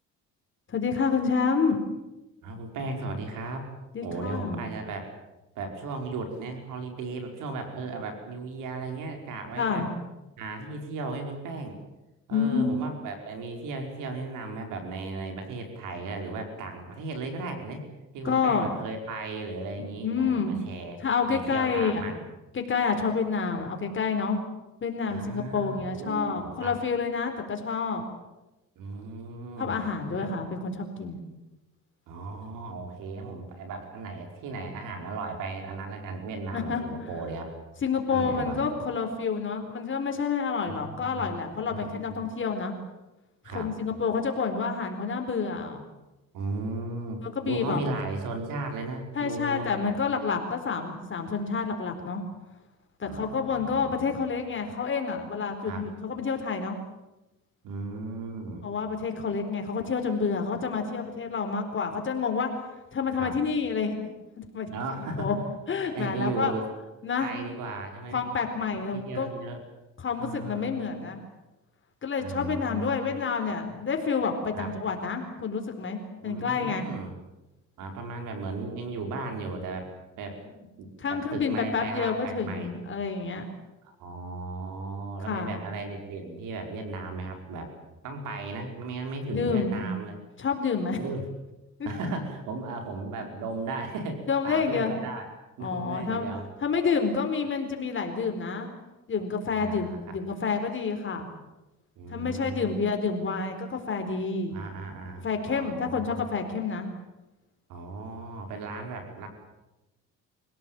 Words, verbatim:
สวัสดีค่ะคุณแชมป์อ่าคุณแป้งสวัสดีครับสวัสดีค่ะโอ้เดี๋ยวผมอาจจะแบบแบบช่วงหยุดเนี่ยฮอลิเดย์แบบช่วงแบบเออแบบนิวเยียอะไรเงี้ยกะไว้ค่ะแบบหาที่เที่ยวให้คุณแป้งเอออืผมว่ามแบบมีเที่ยวที่เที่ยวแนะนำไหมแบบในในประเทศไทยก็หรือว่าต่างประเทศเลยก็ได้แบบนี้ที่คุก็ณแป้งแบบเคยไปหรืออะไรอย่างนี้อืมามมาแชร์ถ้าเอาใกล้มาเที่ยวทางนะๆใกล้ๆอ่ะชอบเวียดนามเอาใกล้ๆเนาะเวียดนามอ่าสิงคโปร์อย่างเงี้ยโอ้ชอบคนละครับฟิลเลยนะแต่ก็ชอบอืชอบอาหารด้วยม ค่ะเป็นคนชอบกินอ๋อโอเคผมไปแบบอันไหนที่ไหนอาหารอร่อยไปอันนั้นแล้วกันเวียดนามกับสิงคโปร์เลยครับสิงคโปร์มันอันไหนอร่อยก็คนละฟิลเนาะมันก็ไม่ใช่ไม่อร่อยหรอกก็อร่อยแหละเพราะเราเป็นแค่นักท่องเที่ยวนะคนสิงคครับโปร์เขาจะบ่นว่าอาหารเขาน่าเบื่ออืมแล้วก็มีแบบ ดูเขามีหลายชนชาติเลยนะใช่ดูใช่แต่มันก็หลักๆก็สามสามชนชาติหลักๆเนาะแต่เขาก็บนก็ประเทศเขาเล็กไงเขาเองอ่ะเวลาหยุดหยุดเขาครับก็ไปเที่ยวไทยเนาะอืเพราะมว่าประเทศเขาเล็กไงเขาก็เที่ยวจนเบื่อเขาจะมาเที่ยวประเทศเรามากกว่าเขาจะงงว่าเธอมาทำไมที่นี่ครับอะไรทำไมเอที่สิงคโปร์อให้ไปอยู่นะแล้วก็นะไทยดีกว่าใช่ไหมความแปลกใหม่มันที่เยก็อะเยอะความรู้สึกมันไม่เหมือนนะก็เลยอืชอบเวียดนามด้วยมเวียดนามเนี่ยได้ฟีลแบบไปต่างจังหวัดครับนะคุณรู้สึกไหมอืเป็นใกล้ไง มอ่าประมาณแบบเหมือนยังอยู่บ้านอยู่แต่แบบข้ามเครื่องแบบตึกไม่บินไปแป๊บเดียไม่ห่าวแปลกใหม่ ก็ถึงอะไรอย่างเงี้ยอ๋อแล้วค่ะมีแบบอะไรเด่นๆที่แบบเวียดนามไหมครับแบบต้องไปนะไม่งั้นไม่ถึงดื่มเวียดนามเลยชอบดื่มไหมอืมผมอ่าผมแบบดมได้ ดื่ม ตาได้อย่างเดียวมเพื่อนได้ดอ๋อมได้อถ้าย่างเดียวถ้าไม่ดื่มก็มีมันจะมีหลายดื่มนะดื่มกาแฟอ่าดื่มครับดื่มกาแฟก็ดีค่ะอืถ้าไม่ใช่ดื่มเบียร์ดื่มมไวน์ก็กาแฟดีอ่าอ่าอ่ากาแฟเข้มถ้าคนชอบกาแฟเข้มนะอ๋อเป็นร้านแบบร้าน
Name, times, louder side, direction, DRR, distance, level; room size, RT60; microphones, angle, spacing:
voice 1, 0.7-1.8 3.9-4.6 9.6-9.9 12.3-12.8 18.2-18.7 20.0-20.5 21.0-22.2 22.5-24.4 24.8-28.0 29.6-31.2 36.5-36.8 37.8-42.7 43.5-45.8 47.2-47.8 49.1-52.2 53.0-56.8 58.6-62.5 62.9-63.9 64.4-64.7 65.2-65.4 65.7-66.5 67.0-67.4 68.1-69.3 70.0-71.2 72.0-76.9 81.0-83.5 85.2-85.6 89.3-90.0 90.4-91.0 91.8-91.9 94.3-94.9 95.6-96.3 96.6-98.7 99.1-101.3 102.1-104.5 105.2-106.9, left 5 dB, 40° left, 4 dB, 4.2 m, -28 dB
voice 2, 2.4-3.7 4.0-5.1 5.5-9.8 10.4-11.8 12.3-17.8 18.1-21.0 21.3-22.2 25.1-26.7 28.7-30.3 32.1-37.5 38.1-38.6 40.7-41.3 41.7-42.2 43.4-43.7 46.3-49.9 53.0-54.2 55.6-55.9 57.6-58.7 63.2-63.4 64.7-65.3 65.9-66.7 67.2-68.2 68.9-69.6 70.2-71.0 72.2-73.2 74.5-74.7 76.2-77.1 77.8-79.9 80.2-80.4 80.8-82.7 83.8-87.7 88.0-90.2 91.0-91.2 91.8-95.3 95.6-96.4 99.5-100.2 102.0-102.8 104.5-105.3 105.5-106.2 107.7-109.3, right 3 dB, 80° right, 4 dB, 5.1 m, -36 dB
27.5 x 17.0 x 9.0 m, 1.0 s
cardioid pair, 105°, 31 cm